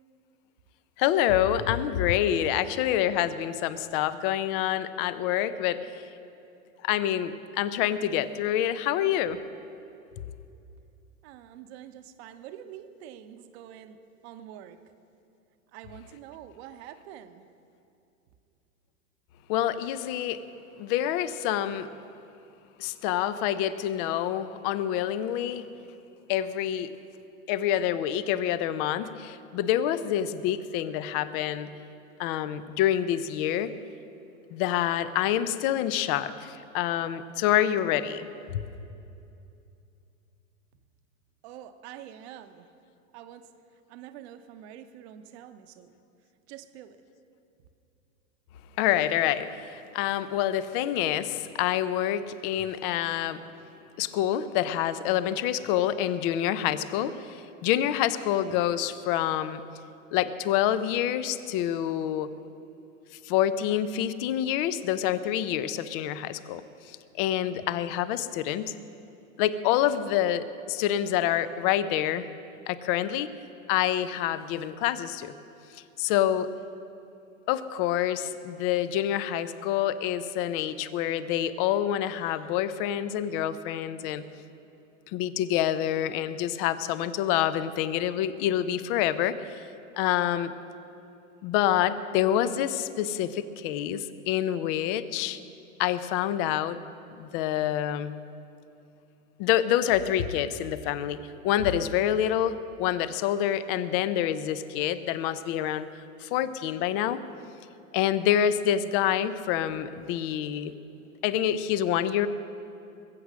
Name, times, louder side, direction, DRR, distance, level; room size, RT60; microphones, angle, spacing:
voice 1, 1.0-6.0 6.8-9.4 19.5-20.4 20.8-21.9 22.8-25.7 26.3-26.9 27.5-31.7 32.2-33.7 34.5-38.6 48.8-53.4 54.0-59.6 60.1-62.3 63.2-66.6 66.9-68.7 69.4-72.3 72.7-73.3 73.7-75.3 75.7-76.5 77.5-84.2 85.1-89.4 90.0-90.5 91.4-95.4 95.8-96.8 97.2-98.2 99.4-105.9 106.2-107.2 107.9-110.7 111.2-112.3, left 11 dB, 40° left, 14 dB, 0.7 m, -27 dB
voice 2, 11.2-14.0 14.2-14.8 15.7-17.5 41.4-42.7 43.1-43.5 43.9-45.9 46.5-47.0, right 10 dB, 50° right, 9 dB, 1.1 m, -46 dB
21.5 x 8.1 x 6.3 m, 2.7 s
hypercardioid pair, 120°, 41 cm